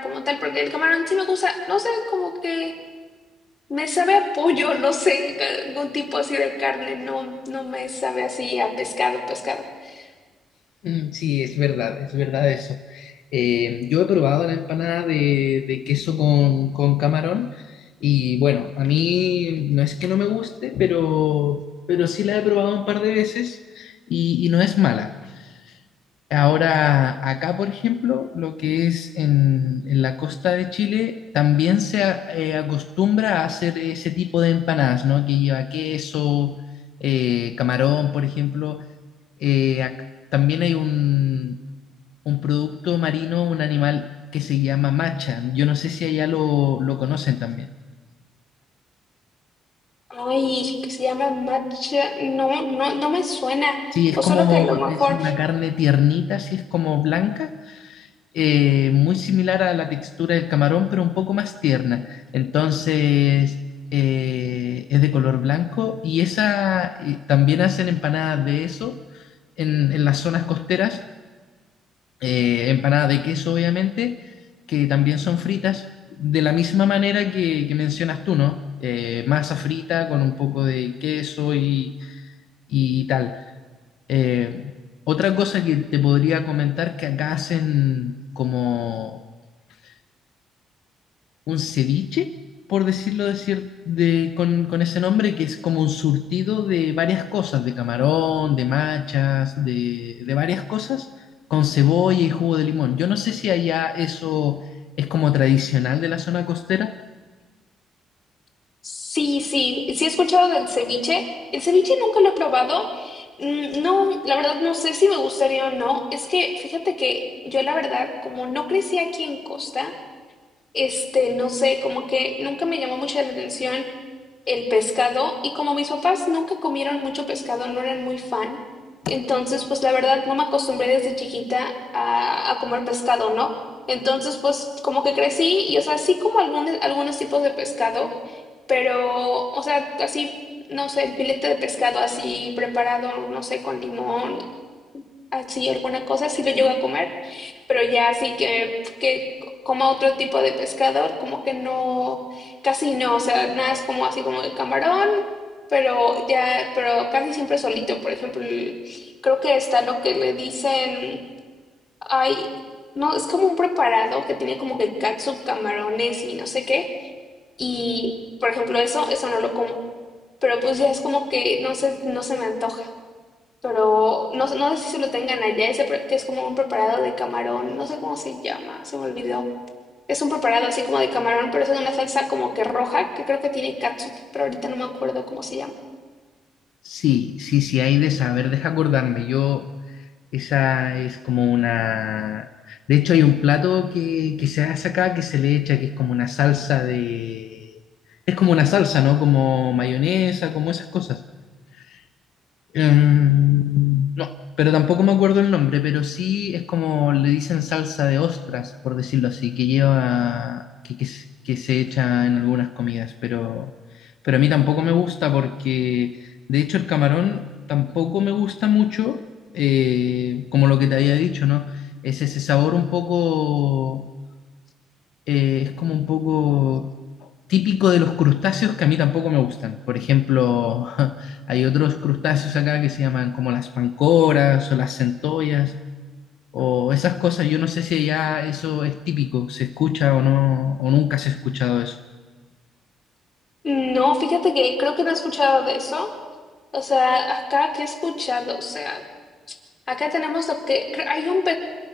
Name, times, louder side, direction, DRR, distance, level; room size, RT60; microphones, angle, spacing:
voice 1, 0.0-2.7 3.7-10.1 50.1-53.8 54.2-55.3 108.8-111.3 111.5-119.9 120.7-123.8 124.5-128.6 129.1-133.5 133.9-138.4 138.7-140.3 140.7-144.4 144.9-145.0 145.3-148.7 149.0-149.2 149.6-155.2 155.7-161.2 162.1-162.5 162.9-166.9 167.6-168.1 168.4-169.8 170.4-172.9 173.6-179.4 180.1-185.7 243.6-246.1 246.7-249.0 249.9-251.5, left 4 dB, 35° left, 2 dB, 4.4 m, -23 dB
voice 2, 10.8-25.8 26.3-36.6 37.0-38.8 39.4-40.0 40.3-41.6 42.3-44.1 44.3-47.7 53.9-58.1 58.3-63.6 63.9-69.3 69.6-71.0 72.2-74.2 74.7-75.9 76.2-82.3 82.7-83.4 84.1-84.8 85.1-89.2 89.8-89.9 91.5-92.3 92.7-101.1 101.5-104.7 105.0-107.0 129.0-129.2 186.8-190.0 190.3-197.8 198.3-201.2 201.8-202.0 202.7-219.2 219.5-224.1 225.3-226.9 227.2-235.8 236.5-242.0, left 11 dB, 80° left, 8 dB, 0.8 m, -21 dB
26.5 x 22.5 x 6.8 m, 1.4 s
cardioid pair, 90°, 0 cm